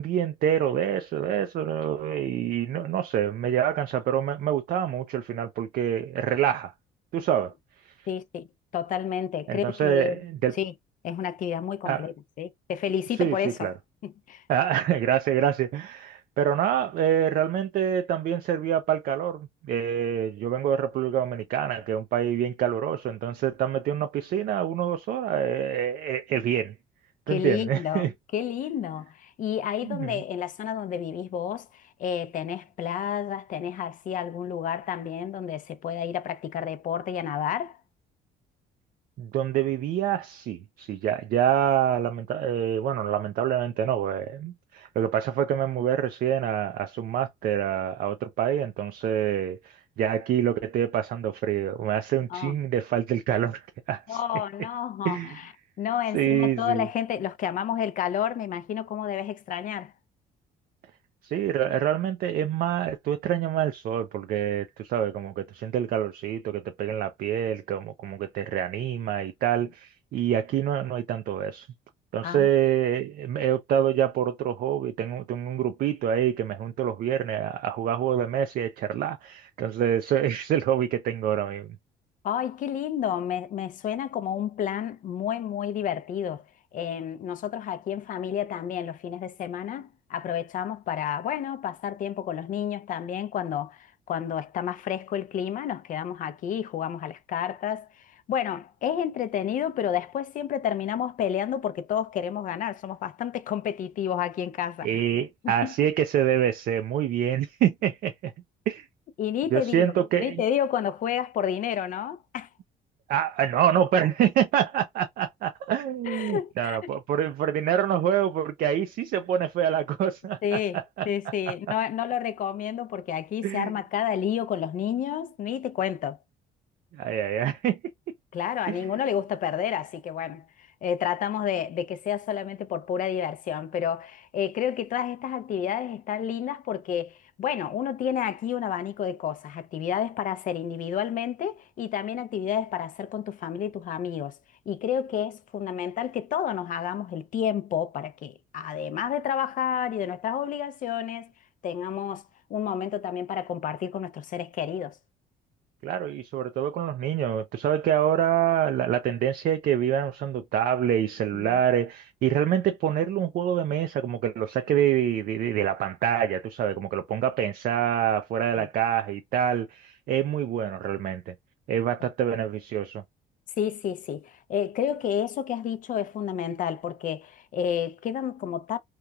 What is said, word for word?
día entero de eso, de eso, ¿no? Y no, no sé, me llegaba a cansar, pero me, me gustaba mucho el final porque relaja, tú sabes. Sí, sí, totalmente. Creo que Entonces, del, sí, es una actividad muy ah, completa, ¿sí? Te felicito sí, por sí, eso. claro. Ah, gracias, gracias. Pero nada, eh, realmente también servía para el calor. Eh, yo vengo de República Dominicana, que es un país bien caluroso, entonces estar metido en una piscina una o dos horas eh, eh, es bien. ¿Tú Qué entiendes? lindo, qué lindo. Y ahí Ujú. donde, en la zona donde vivís vos, eh, ¿tenés playas, tenés así algún lugar también donde se pueda ir a practicar deporte y a nadar? Donde vivía, sí, sí, ya, ya, lamenta- eh, bueno, lamentablemente no. eh, Lo que pasa fue que me mudé recién a, a hacer un máster a, a otro país, entonces ya aquí lo que estoy pasando frío. Me hace un Oh, chin de falta el calor que hace. oh, no, no, encima Sí, toda la sí. gente, los que amamos el calor, me imagino cómo debes extrañar. Sí, re- realmente es más, tú extrañas más el sol porque tú sabes, como que tú sientes el calorcito que te pega en la piel, como, como que te reanima y tal, y aquí no, no hay tanto eso. Ah, Entonces he optado ya por otro hobby, tengo, tengo un grupito ahí que me junto los viernes a, a jugar juegos de mesa y a charlar, entonces ese es el hobby que tengo ahora mismo. ay, qué lindo, me, me suena como un plan muy, muy divertido. Em, nosotros aquí en familia también los fines de semana aprovechamos para, bueno, pasar tiempo con los niños también cuando, cuando está más fresco el clima, nos quedamos aquí y jugamos a las cartas. Bueno, es entretenido, pero después siempre terminamos peleando porque todos queremos ganar, somos bastante competitivos aquí en casa. Y así es que se debe ser, muy bien. Y ni Yo te digo, siento ni te que... digo cuando juegas por dinero, ¿no? Ah, ah, no, no, pero... No, no, por, por- por dinero no juego porque ahí sí se pone fea la cosa. Sí, sí, sí. No, no lo recomiendo porque aquí se arma cada lío con los niños, ni te cuento. Ay, ay, ay. Claro, a ninguno le gusta perder, así que bueno, eh, tratamos de, de que sea solamente por pura diversión, pero eh, creo que todas estas actividades están lindas porque, bueno, uno tiene aquí un abanico de cosas, actividades para hacer individualmente y también actividades para hacer con tu familia y tus amigos. Y creo que es fundamental que todos nos hagamos el tiempo para que, además de trabajar y de nuestras obligaciones, tengamos un momento también para compartir con nuestros seres queridos. Claro, y sobre todo con los niños. Tú sabes que ahora la, la tendencia es que vivan usando tablets y celulares y realmente ponerle un juego de mesa como que lo saque de, de- de- de la pantalla, tú sabes, como que lo ponga a pensar fuera de la caja y tal, es muy bueno realmente. Es bastante beneficioso. Sí, sí, sí. Eh, creo que eso que has dicho es fundamental porque eh, quedan como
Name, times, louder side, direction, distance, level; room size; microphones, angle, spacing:
voice 1, 0.0-6.7 7.1-7.5 9.5-10.6 11.9-12.1 13.2-13.4 13.6-13.7 14.5-26.7 27.3-28.1 29.8-30.2 39.2-54.2 55.0-55.4 56.1-56.9 61.2-71.7 72.1-81.7 104.8-108.3 108.7-108.9 109.5-110.4 113.1-120.6 121.0-121.1 123.4-123.7 126.9-127.8 128.7-128.8 155.8-171.3 171.7-173.0, right 10 dB, 60° right, 0.4 m, -26 dB
voice 2, 8.1-8.5 8.7-10.2 10.6-10.7 11.0-13.7 14.0-14.4 27.3-37.8 52.3-52.5 54.1-55.5 55.8-59.9 72.2-72.5 82.2-86.4 86.7-104.9 105.4-105.7 109.2-109.9 110.2-112.5 116.1-116.8 120.4-120.8 121.0-126.2 128.3-144.4 144.7-151.3 151.6-152.2 152.5-155.0 161.3-161.6 168.6-168.7 173.6-178.8, left 9 dB, 50° left, 0.5 m, -30 dB
2.9 x 2.2 x 2.3 m
cardioid pair, 110°, 17 cm